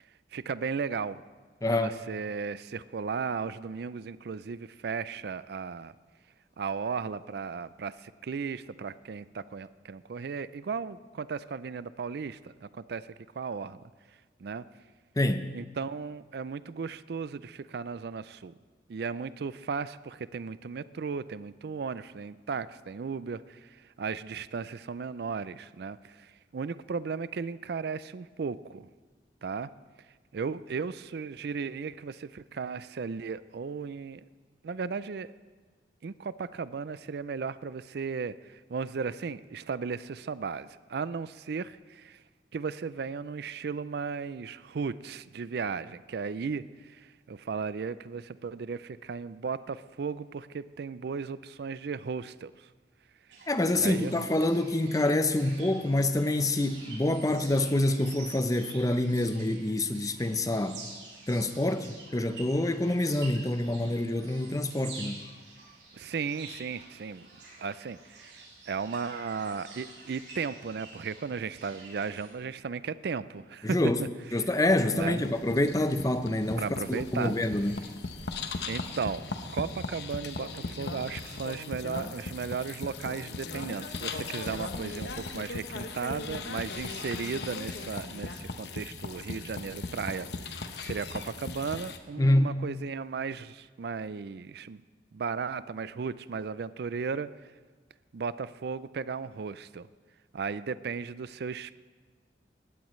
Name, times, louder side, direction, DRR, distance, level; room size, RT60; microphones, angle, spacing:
voice 1, 0.3-1.2 1.7-5.9 6.6-13.0 13.4-13.8 14.4-14.6 15.5-18.5 18.9-23.7 24.0-28.9 29.4-29.7 30.3-34.2 34.6-35.3 36.0-42.2 42.5-52.5 53.8-54.3 65.9-67.3 67.6-74.1 74.4-74.5 74.9-75.2 76.6-77.3 78.6-79.2 79.5-94.8 95.1-97.3 98.1-99.9 100.3-101.8, right 5 dB, 60° right, 16 dB, 0.4 m, -35 dB
voice 2, 1.6-1.9 15.2-15.5 53.5-60.8 61.3-65.2 73.6-74.0 74.3-77.7 92.2-92.6, left 1 dB, 20° left, 10 dB, 0.6 m, -27 dB
sound 1, 53.3-72.3, right 3 dB, 80° right, 5.8 m, -48 dB
sound 2, 74.9-92.0, left 3 dB, 65° left, 0.9 m, -38 dB
19.5 x 15.0 x 3.2 m, 1.4 s
head